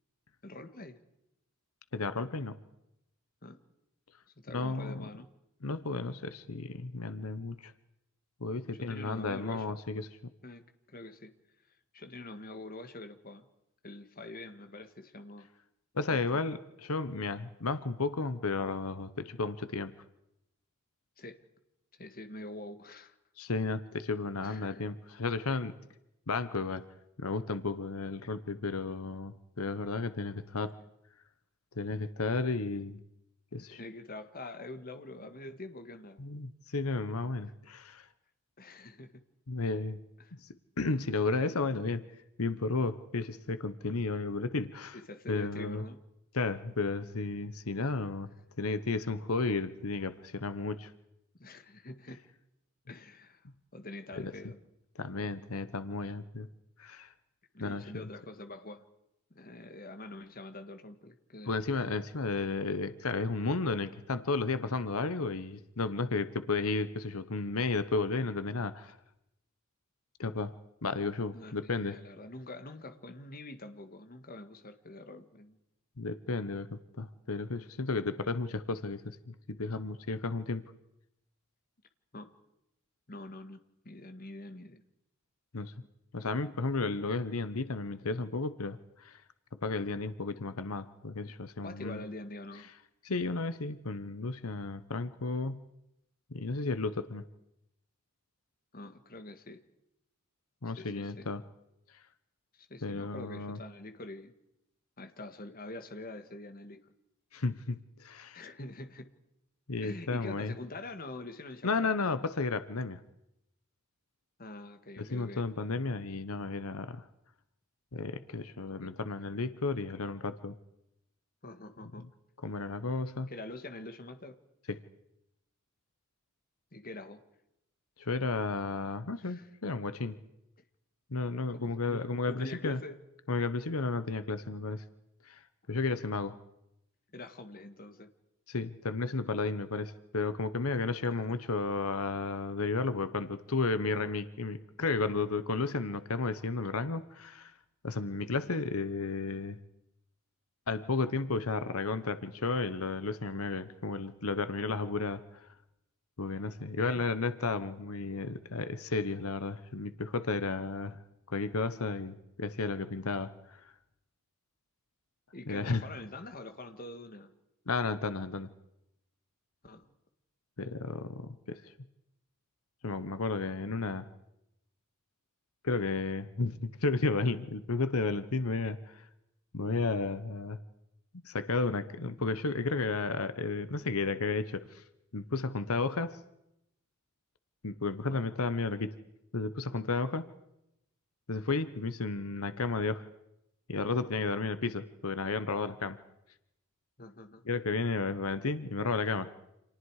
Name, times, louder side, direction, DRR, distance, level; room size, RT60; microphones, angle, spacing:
voice 1, 0.4-1.0 3.4-3.6 4.4-5.3 8.8-9.7 10.4-11.3 11.9-13.5 13.8-15.5 16.1-16.4 21.2-21.4 22.0-23.2 24.4-24.8 33.6-36.2 38.6-39.2 40.2-40.3 44.9-46.0 51.4-52.2 52.9-53.5 53.7-54.6 57.5-58.8 59.3-61.6 71.3-75.6 82.1-82.3 83.1-84.8 91.6-92.7 98.7-99.6 100.7-101.3 102.5-104.3 105.0-106.9 108.3-109.1 109.8-111.9 114.4-115.4 118.8-118.9 121.4-122.1 123.3-124.4 126.7-127.2 129.2-129.5 131.5-133.0 137.1-138.1 141.1-141.4 156.8-157.0 165.3-167.3 169.6-169.9 188.1-188.2 197.0-197.5, left 2 dB, 45° left, 8 dB, 1.8 m, -45 dB
voice 2, 1.9-2.6 4.5-5.0 5.6-7.7 8.4-10.1 15.9-19.9 23.4-25.8 26.3-26.8 27.2-30.7 31.8-33.0 33.5-33.8 36.2-38.1 39.5-40.0 40.4-40.5 40.8-42.0 42.4-45.0 45.3-45.8 46.3-48.3 48.6-50.9 54.1-54.3 55.0-56.5 56.8-57.1 57.6-57.8 61.5-69.0 70.2-70.5 70.8-72.0 76.0-80.6 85.5-85.7 86.1-89.2 89.6-92.0 93.0-95.6 96.3-97.2 100.6-101.4 102.8-103.6 107.3-108.4 109.7-110.5 111.6-113.0 115.0-117.0 117.9-120.5 122.4-123.3 124.7-124.8 128.0-130.2 131.1-132.8 133.3-134.8 135.2-135.4 135.7-136.3 138.5-147.5 147.8-149.6 150.7-155.5 156.2-161.0 161.3-163.6 165.5-165.8 167.7-168.5 170.6-171.7 172.8-174.1 175.6-179.1 179.5-180.6 181.2-184.8 185.1-186.2 187.6-189.0 189.3-190.3 191.3-193.1 193.7-196.0 197.5-199.3, left 3 dB, 90° left, 12 dB, 1.0 m, -33 dB
30.0 x 27.0 x 4.9 m, 0.84 s
head